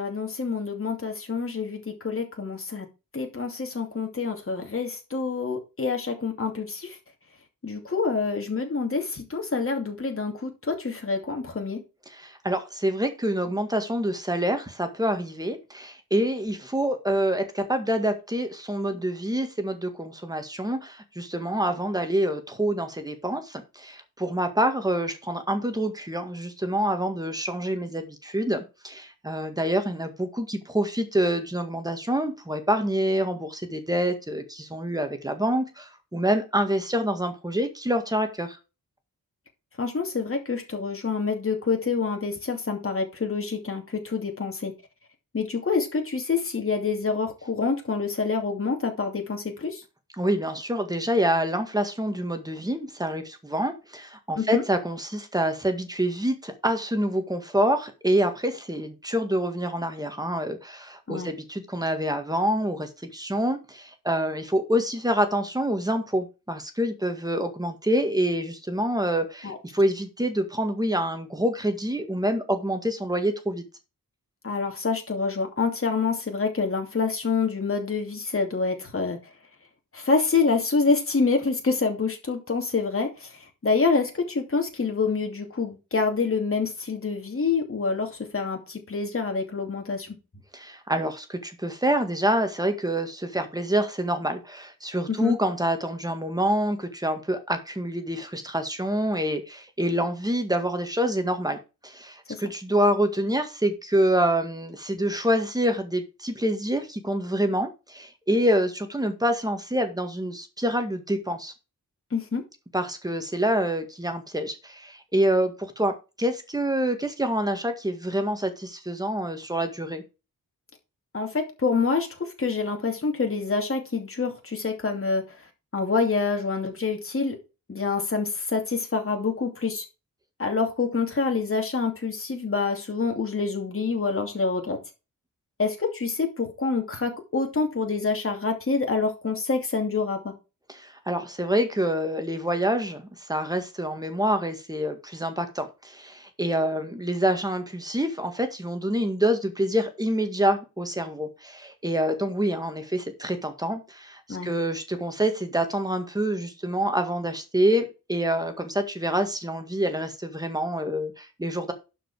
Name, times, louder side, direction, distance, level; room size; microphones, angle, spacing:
voice 1, 0.0-2.9 3.1-7.0 7.6-11.8 39.8-44.7 45.3-49.8 54.4-54.6 61.1-61.3 69.4-69.6 74.4-79.2 79.9-83.3 83.6-90.2 95.1-95.3 112.1-112.4 121.1-125.2 125.7-127.4 127.7-129.8 130.4-134.8 135.6-140.3 154.3-154.5, left 4 dB, 40° left, 2.7 m, -27 dB
voice 2, 12.1-38.6 50.2-73.6 90.5-101.6 101.8-111.5 112.7-115.9 116.2-120.0 140.7-161.7, equal, 10° right, 1.8 m, -26 dB
11.5 x 5.3 x 4.9 m
wide cardioid pair, 160°, 34 cm